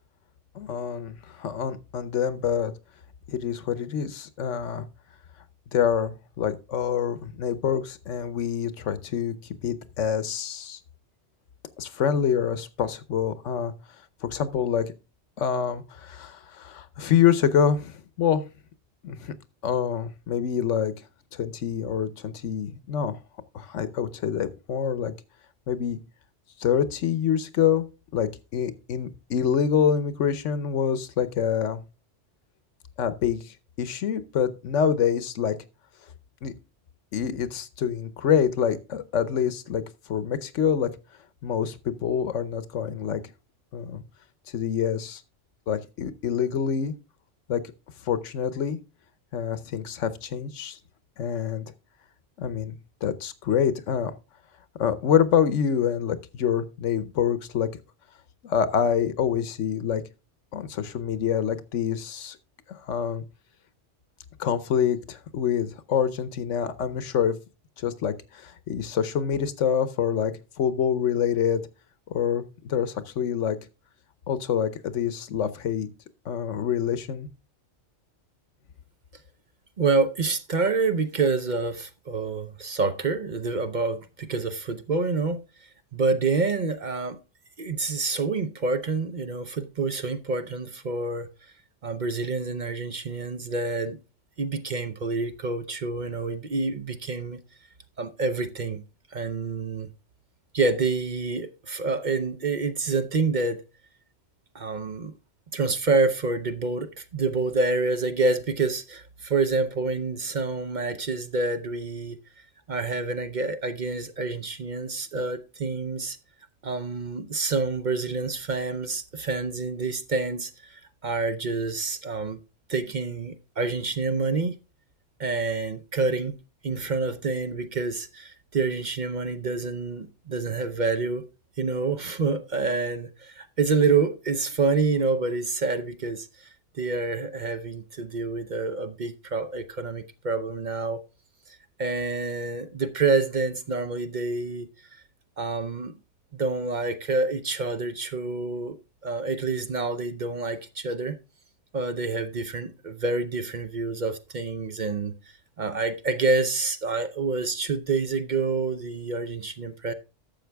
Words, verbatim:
on on on them, but it is what it is. Uh, they are like our neighbors, and we try to keep it as as friendly or as possible. Uh, for example, like um, a few years ago, well, uh, maybe like twenty or twenty, no, I, I would say that more like maybe thirty years ago, like i- in illegal immigration was like a, a big issue, but nowadays, like i- i- it's doing great, like a- at least like for Mexico, like most people are not going like uh, to the US like I- illegally. Like fortunately, uh, things have changed, and I mean that's great. uh, uh, what about you and like your neighbors? Like uh, I always see like on social media like this um, conflict with Argentina. I'm not sure if just like a social media stuff or like football related, or there's actually like also like this love hate uh, relation. Well, it started because of uh, soccer, the- about because of football, you know. But then um, it's so important, you know. Football is so important for uh, Brazilians and Argentinians that it became political too. You know, it, it became um, everything, and yeah, they f- uh, and it's a thing that um, transfer for the both the both areas, I guess, because for example, in some matches that we are having aga- against Argentinians uh, teams, um, some Brazilian fans fans in the stands are just um, taking Argentinian money and cutting in front of them because the Argentinian money doesn't doesn't have value, you know, and it's a little it's funny, you know, but it's sad because they are having to deal with a, a big pro- economic problem now, and the presidents normally they um, don't like uh, each other to uh, at least now they don't like each other. Uh, they have different very different views of things, and uh, I, I guess I, it was two days ago the Argentinian president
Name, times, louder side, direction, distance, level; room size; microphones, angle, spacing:
voice 1, 0.5-2.7 3.3-4.9 5.7-9.3 9.6-10.8 11.8-13.7 14.2-14.9 15.4-18.4 19.0-19.3 19.6-20.9 21.3-23.2 23.5-25.1 25.7-26.0 26.6-27.9 28.1-31.8 33.0-35.5 36.4-36.5 37.1-39.8 40.1-40.9 41.4-43.2 43.7-44.0 44.5-45.2 45.7-46.9 47.5-47.6 48.0-48.8 49.3-50.8 51.2-51.7 52.4-52.8 53.0-54.1 54.8-57.7 58.4-60.0 60.5-62.4 62.7-63.2 64.4-67.3 67.8-71.6 72.1-73.6 74.3-75.9 76.2-77.3, left 8 dB, 80° left, 1.2 m, -26 dB
voice 2, 79.8-87.2 87.6-91.3 91.8-94.0 94.4-97.4 98.0-98.8 99.1-99.9 100.5-103.6 104.5-105.2 105.5-116.2 116.6-122.4 122.7-124.6 125.2-126.3 126.6-131.2 131.6-136.5 136.7-141.0 141.5-145.0 145.4-146.0 146.3-148.8 149.0-151.2 151.7-159.9, right 3 dB, 45° right, 0.8 m, -27 dB
12.0 x 7.3 x 3.4 m
omnidirectional pair, 1.2 m